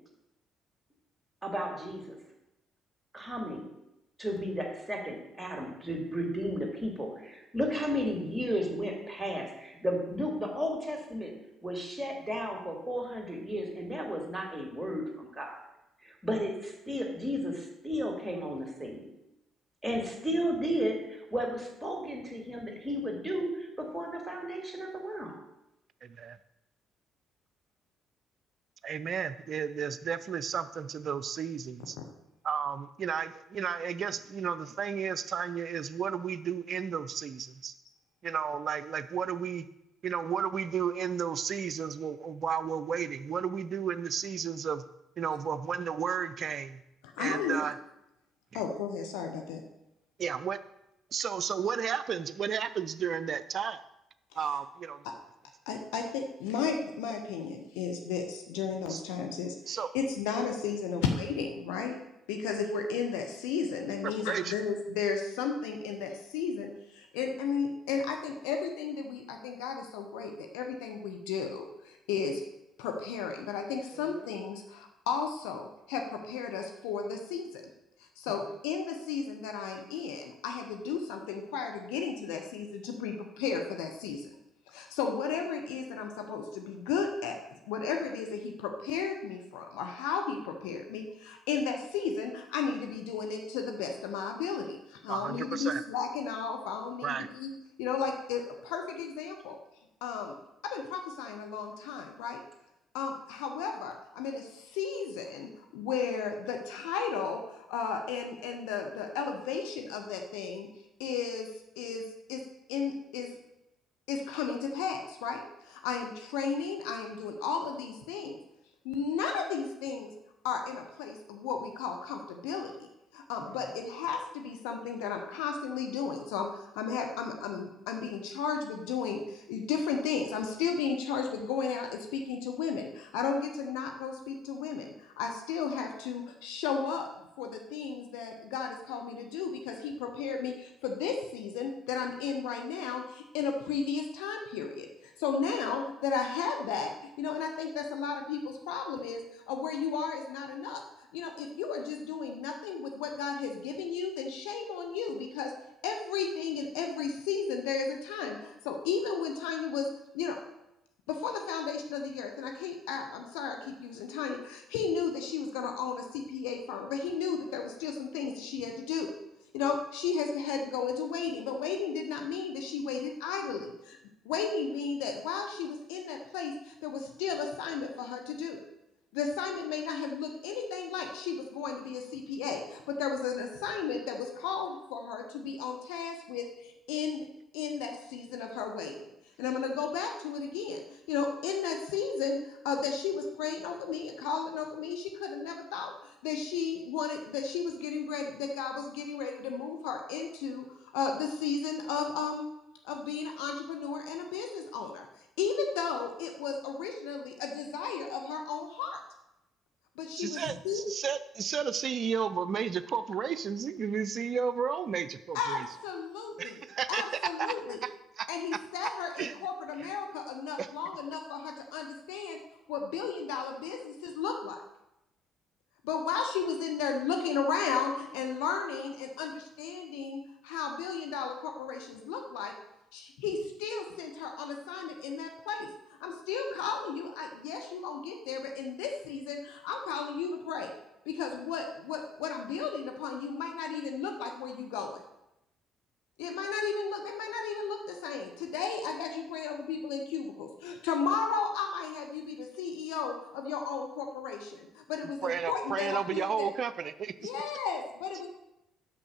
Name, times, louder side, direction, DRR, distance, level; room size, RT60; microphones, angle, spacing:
voice 1, 1.4-2.2 3.1-3.7 4.2-11.3 11.6-15.6 16.0-19.1 19.8-25.4, equal, 10° right, 0 dB, 2.6 m, -34 dB
voice 2, 26.0-26.4 28.8-32.0 32.4-37.7 38.2-39.7 40.0-44.8 45.2-46.8 47.2-47.8 50.2-50.6 51.1-53.8 54.4-55.0 58.9-59.0 59.7-59.9 64.2-64.5 73.9-74.0 95.1-95.8 97.0-97.3 210.2-215.7 216.4-217.5 217.8-217.9 218.2-218.6 219.2-219.3 220.6-220.7 255.2-257.3, right 7 dB, 50° right, 14 dB, 0.5 m, -33 dB
voice 3, 47.0-47.6 48.5-49.6 54.3-54.5 55.0-55.1 55.7-61.9 62.3-72.4 72.8-77.6 78.2-84.3 84.7-87.4 87.7-97.5 97.8-99.6 100.0-100.3 100.6-102.4 102.9-110.7 111.0-111.5 111.8-112.4 112.7-113.3 114.1-118.4 118.8-120.1 120.4-122.7 123.1-137.1 137.4-150.8 151.1-155.5 155.8-159.9 160.1-160.4 161.1-169.1 169.5-174.0 174.2-178.6 179.1-187.3 187.5-189.1 189.4-202.5 202.8-205.1 205.4-209.0 210.0-210.8 215.3-216.6 216.9-217.8 218.3-222.4 222.7-224.6 225.8-232.5 232.9-240.7 241.1-245.0 246.2-256.5 257.2-258.3, left 6 dB, 70° left, 4 dB, 0.7 m, -34 dB
6.2 x 6.0 x 6.5 m, 0.88 s
figure-of-eight pair, 45°, 0 cm